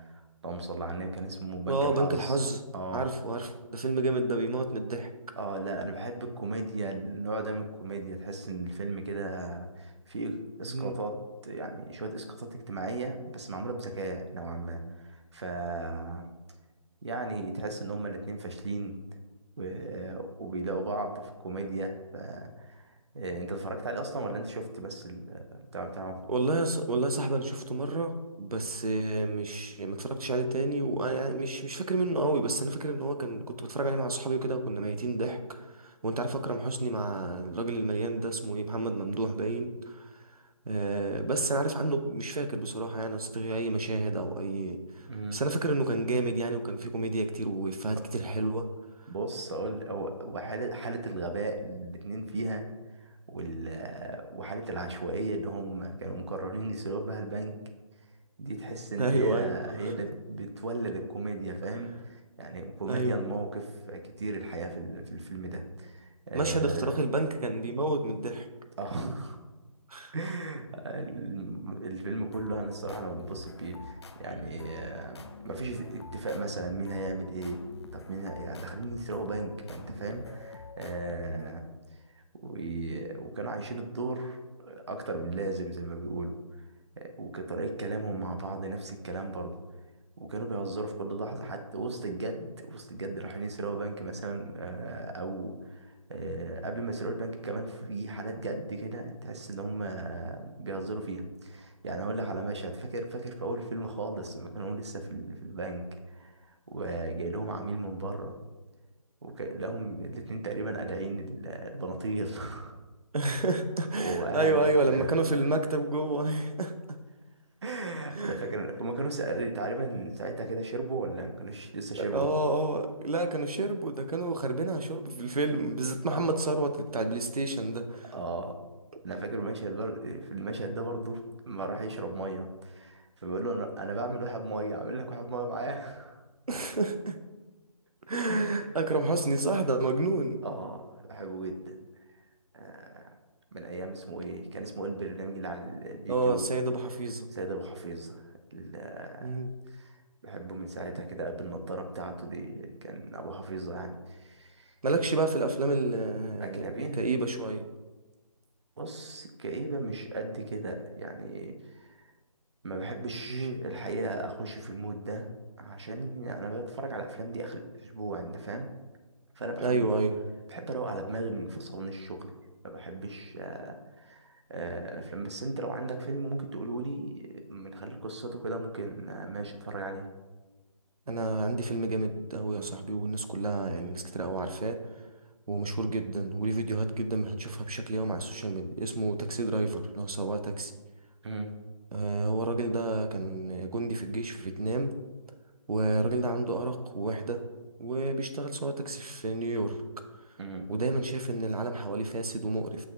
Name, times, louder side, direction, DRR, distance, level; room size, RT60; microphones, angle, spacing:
voice 1, 0.0-2.4 2.7-3.1 5.4-16.3 17.0-19.2 19.6-26.4 45.1-45.4 47.9-48.0 49.1-52.6 53.0-57.6 58.4-67.0 68.8-69.4 70.1-77.6 77.9-81.6 82.1-86.4 87.0-89.5 90.2-108.4 109.2-112.7 113.8-115.1 117.6-122.3 126.1-126.2 128.1-128.6 129.0-136.2 138.3-138.7 140.4-141.8 142.5-143.2 143.5-146.5 147.3-149.4 149.7-154.7 156.4-157.0 158.8-162.0 162.6-165.3 165.6-168.7 169.4-170.0 170.5-172.3 172.6-180.1 191.2-191.6 200.4-200.7, right 2 dB, 50° right, 6 dB, 0.7 m, -36 dB
voice 2, 1.7-2.6 2.9-5.1 10.6-11.0 26.3-40.1 40.7-45.1 45.3-48.6 59.0-59.9 62.9-63.2 66.3-68.5 69.9-70.2 113.1-117.0 118.1-118.5 122.1-128.1 128.9-129.0 136.5-137.2 138.1-140.4 146.1-147.3 149.2-149.6 154.8-156.7 156.9-157.7 163.3-163.6 169.6-170.2 181.1-184.8 185.5-190.7 191.9-194.9 195.7-197.4 197.8-199.8 200.7-202.9, right 2 dB, 85° right, 7 dB, 0.7 m, -30 dB
sound 1, 72.3-81.8, left 4 dB, 45° left, 0.4 m, -47 dB
7.4 x 6.1 x 2.3 m, 1.2 s
figure-of-eight pair, 165°, 18 cm